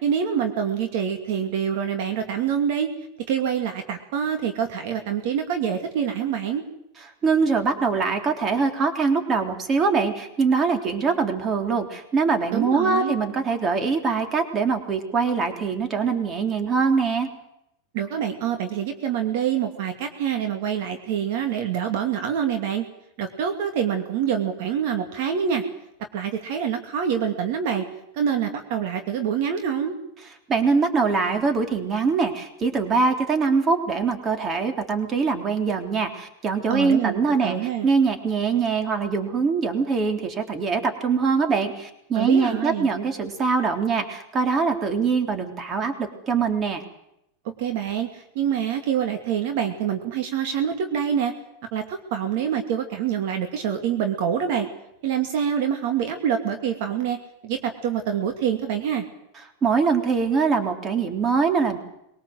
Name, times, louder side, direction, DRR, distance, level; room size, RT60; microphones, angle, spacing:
voice 1, 0.0-2.9 3.3-6.6 12.5-13.1 17.9-22.8 23.2-25.6 26.1-27.8 28.1-29.9 36.7-37.9 42.1-42.9 47.6-51.3 51.7-54.7 55.0-57.2 57.4-59.0, right 8 dB, 60° right, 6 dB, 2.6 m, -26 dB
voice 2, 7.2-17.3 30.5-37.6 37.8-46.8 59.6-61.8, right 5 dB, 30° right, 6 dB, 3.4 m, -23 dB
22.0 x 19.0 x 7.9 m, 0.80 s
hypercardioid pair, 115°, 0 cm